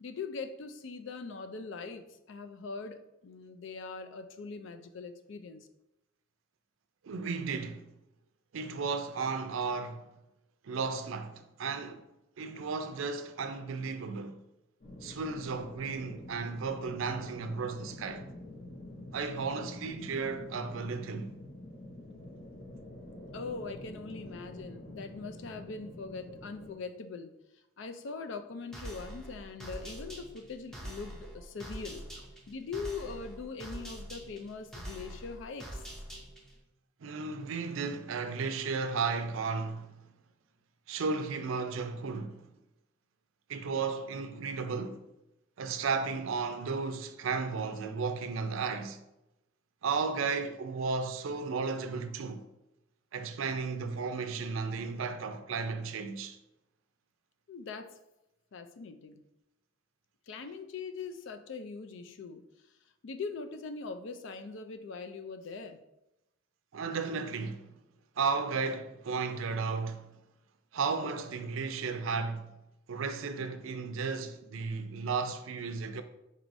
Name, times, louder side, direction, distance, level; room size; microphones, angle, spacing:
voice 1, 0.0-5.7 23.3-27.3 27.8-32.0 32.5-35.8 57.5-57.9 58.5-59.2 60.3-62.4 63.0-65.8, left 4 dB, 65° left, 0.4 m, -41 dB
voice 2, 7.0-7.9 8.5-10.1 10.6-12.0 12.4-14.4 15.0-18.3 19.1-21.3 37.0-39.9 40.9-42.5 43.5-45.0 45.6-49.0 49.8-52.4 53.1-56.4 66.7-67.7 68.2-70.1 70.7-72.5 72.9-76.0, right 4 dB, 80° right, 0.4 m, -34 dB
sound 1, 14.8-26.7, left 1 dB, 40° left, 0.7 m, -47 dB
sound 2, 28.7-36.6, right 1 dB, 5° left, 0.6 m, -45 dB
4.6 x 4.1 x 2.6 m
head